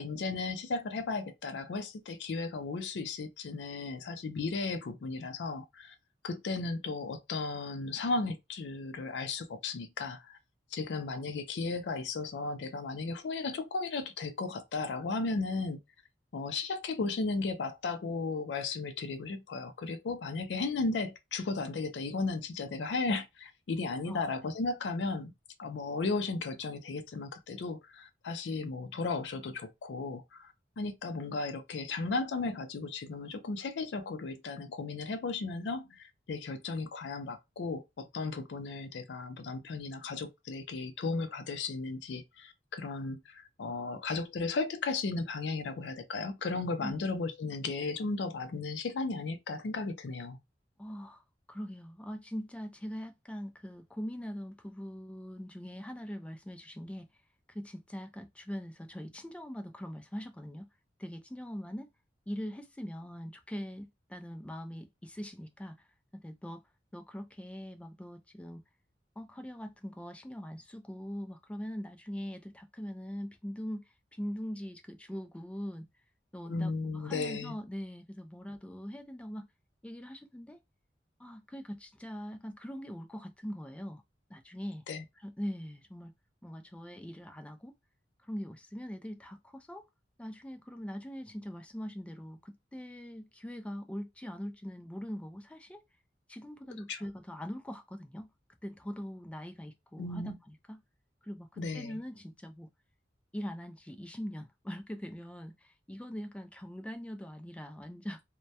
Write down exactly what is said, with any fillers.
인제는 시작을 해 봐야겠다.'라고 했을 때 기회가 올 수 있을지는 사실 미래의 부분이라서 그때는 또 어떤 상황일 줄을 알 수가 없으니까 지금 만약에 기회가 있어서 내가 만약에 '후회가 쪼끔이라도 될 것 같다.'라고 하면은 어 시작해 보시는 게 맞다고 말씀을 드리고 싶어요. 그리고 만약에 했는데 '죽어도 안 되겠다. 이거는 진짜 내가 할 일이 어. 아니다.'라고 생각하면 어 뭐 어려우신 결정이 되겠지만 그때도 다시 뭐 돌아오셔도 좋고 하니까 뭔가 이렇게 장단점을 가지고 지금은 쪼끔 체계적으로 일단은 고민을 해 보시면서 내 결정이 과연 맞고 어떤 부분을 내가 뭐 남편이나 가족들에게 도움을 받을 수 있는지 그런 어 가족들을 설득할 수 있는 방향이라고 해야 될까요? 그런 걸 음. 만들어 보시는 게 좀 더 맞는 시간이 아닐까 생각이 드네요. 어 그러게요. 아 진짜 제가 약간 그 고민하던 부분 중에 하나를 말씀해 주신 게 그 진짜 약간 주변에서 저희 친정엄마도 그런 말씀하셨거든요. 되게 친정엄마는 일을 했으면 좋겠다는 마음이 있으시니까 근데 "너 너 그렇게 막 너 지금 어 커리어 같은 거 신경 안 쓰고 막 그러면은 나중에 애들 다 크면은 빈둥 빈둥지 그 증후군 너 온다."고 음 막 네. 하면서 네 그래서 "뭐라도 해야 된다."고 막 얘기를 하셨는데 아 그러니까 진짜 약간 그런 게 올 것 같은 거예요 나중에. 네. 아 네. 정말 뭔가 저의 일을 안 하고 그런 게 왔으면 애들이 다 커서 나중에 그러면 나중에 진짜 말씀하신 대로 그때 기회가 올지 안 올지는 모르는 거고 사실 지금보다도 그쵸. 기회가 더 안 올 것 같거든요. 그땐 더더욱 나이가 있고 하다 음. 보니까. 그리고 막 네. 그때면은 진짜 뭐 일 안 한 지 이십 년 막 이렇게 되면 이거는 약간 경단녀도 아니라 완전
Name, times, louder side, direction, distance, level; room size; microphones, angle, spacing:
voice 1, 0.0-5.9 6.2-10.4 10.7-15.8 16.3-25.3 25.6-50.4 76.5-77.6 84.9-85.0 96.9-97.0 100.0-100.4 101.6-102.0, left 3 dB, 75° left, 0.4 m, -35 dB
voice 2, 50.8-51.2 51.5-57.0 57.5-60.6 61.0-61.9 62.3-65.9 66.1-66.6 66.9-68.6 69.2-73.8 74.1-75.8 76.3-79.5 79.8-80.6 81.2-84.0 84.3-84.8 85.2-86.1 86.4-87.7 88.3-89.8 90.2-95.8 96.3-98.3 98.6-100.8 101.2-102.7 103.3-108.2, equal, 5° left, 0.3 m, -42 dB
2.1 x 2.1 x 2.7 m
head